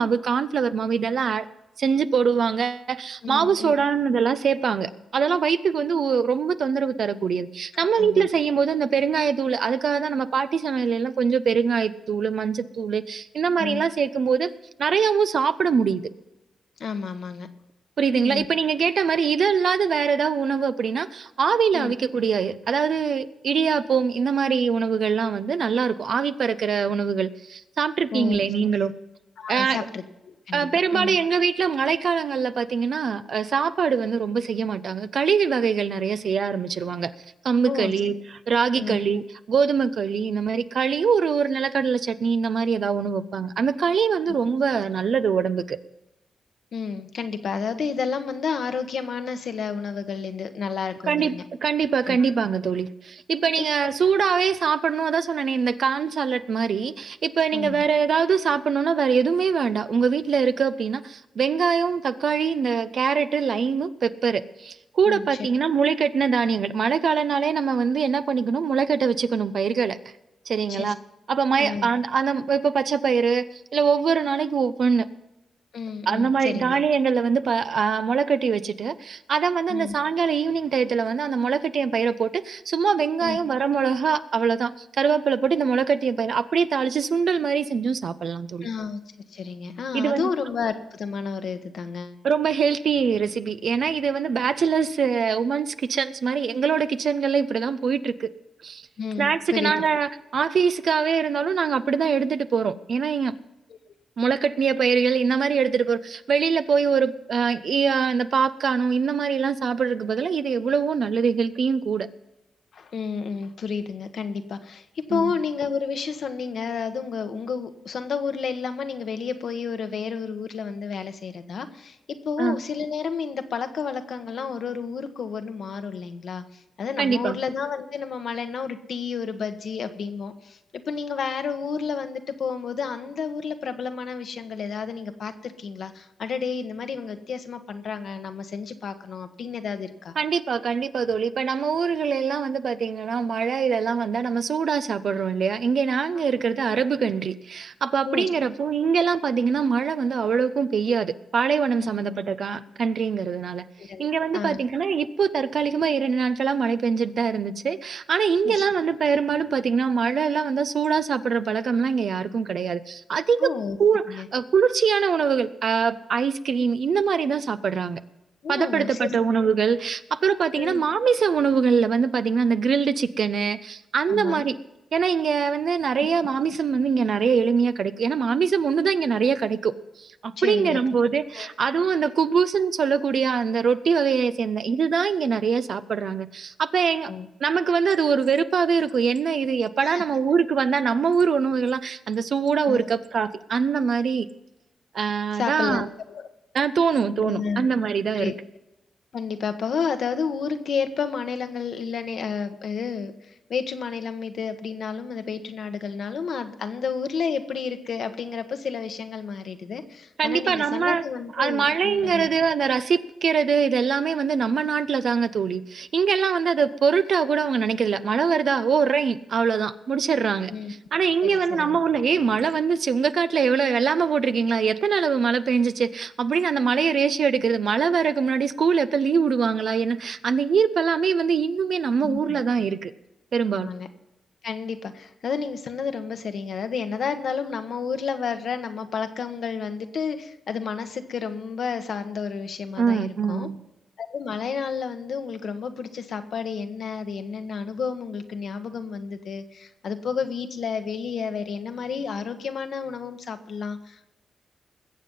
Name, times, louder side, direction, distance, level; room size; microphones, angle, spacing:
voice 1, 0.0-1.4 1.8-14.5 14.8-16.0 18.0-28.9 29.5-29.8 30.5-37.1 37.4-38.1 38.5-45.8 51.1-51.4 51.6-70.0 70.5-71.0 71.3-75.1 76.1-88.7 89.9-90.3 92.2-98.3 98.6-98.8 99.2-103.3 104.2-112.1 115.1-115.3 122.4-122.6 127.0-127.4 140.2-153.6 154.0-163.5 163.8-168.0 168.5-174.5 174.9-179.7 180.0-187.1 187.4-194.3 194.9-195.9 196.5-198.3 210.2-211.0 211.4-220.5 220.9-232.9 233.3-233.7 242.8-243.6, right 6 dB, 70° right, 0.7 m, -23 dB
voice 2, 3.2-3.8 7.7-8.3 13.5-13.8 16.8-17.5 18.2-18.5 21.7-21.9 28.1-28.4 29.4-31.2 37.7-37.9 38.8-39.0 46.7-51.4 52.1-52.2 53.6-53.9 57.5-57.8 65.1-65.5 70.7-70.9 71.6-71.9 75.7-76.8 79.7-80.0 83.2-83.4 88.6-89.0 89.3-92.1 99.0-99.8 112.7-140.1 148.0-148.3 151.8-152.0 153.8-154.6 158.4-158.6 163.4-163.8 164.1-164.3 168.4-169.2 170.5-170.8 174.1-174.4 176.0-176.3 180.4-180.8 181.3-181.5 187.0-187.3 189.8-190.0 192.7-192.9 195.3-196.3 197.2-197.7 198.1-198.3 199.1-212.3 220.5-220.7 221.2-221.8 232.0-232.4 233.6-233.9 234.4-243.5 244.0-254.1, left 6 dB, 70° left, 1.2 m, -31 dB
21.0 x 7.6 x 5.5 m
cardioid pair, 65°, 0 cm